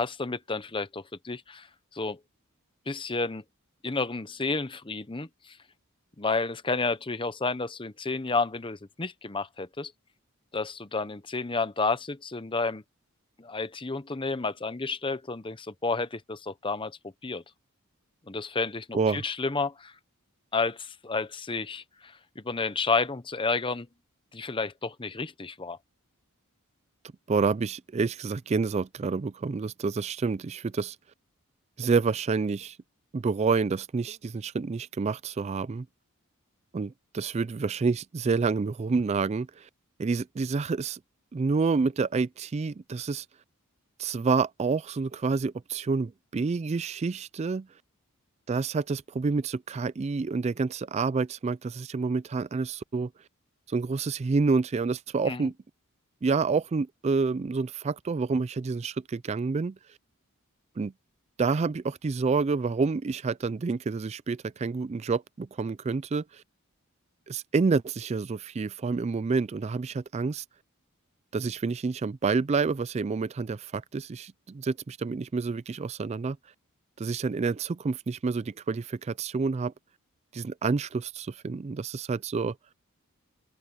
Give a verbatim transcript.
hast damit dann vielleicht auch für dich so bisschen inneren Seelenfrieden, weil es kann ja natürlich auch sein, dass du in zehn Jahren, wenn du das jetzt nicht gemacht hättest, dass du dann in zehn Jahren da sitzt in deinem I T-Unternehmen als Angestellter und denkst so: „Boah, hätte ich das doch damals probiert.“ Und das fände ich noch viel Boah. schlimmer, als als sich über 'ne Entscheidung zu ärgern, die vielleicht doch nicht richtig war. Boah, da habe ich ehrlich gesagt Gänsehaut grade bekommen. Das das das stimmt. Ich würde das sehr wahrscheinlich bereuen, das nicht diesen Schritt nicht gemacht zu haben. Und das würde wahrscheinlich sehr lange mir rumnagen. Ja, die die Sache ist nur mit der I T, das ist zwar auch so 'ne quasi Option B-Geschichte, da ist halt das Problem mit so K I und der ganze Arbeitsmarkt, das ist ja momentan alles so so 'n großes Hin und Her. Und das ist zwar auch Mhm. 'n ja, auch 'n ähm, so 'n Faktor, warum ich halt diesen Schritt gegangen bin. Und da habe ich auch die Sorge, warum ich halt dann denke, dass ich später keinen guten Job bekommen könnte. Es ändert sich ja so viel, vor allem im Moment. Und da habe ich halt Angst, dass ich, wenn ich hier nicht am Ball bleibe, was ja momentan der Fakt ist, ich setze mich damit nicht mehr so wirklich auseinander, dass ich dann in der Zukunft nicht mehr so die Qualifikation habe, diesen Anschluss zu finden. Das ist halt so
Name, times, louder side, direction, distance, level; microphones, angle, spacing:
voice 1, 0.0-1.7 1.9-2.2 2.9-3.4 3.8-5.6 6.2-9.9 10.5-12.8 13.4-17.4 18.3-19.9 20.5-23.9 24.3-25.8 55.3-55.5, left 3 dB, 25° left, 0.9 m, -31 dB
voice 2, 27.3-31.0 31.8-32.8 33.1-35.9 36.7-39.7 40.0-41.0 41.3-43.3 44.0-47.7 48.5-53.1 53.7-55.5 56.2-59.8 60.8-60.9 61.4-66.4 67.3-70.4 71.3-76.4 77.0-79.7 80.3-82.6, right 4 dB, 30° right, 0.3 m, -28 dB
head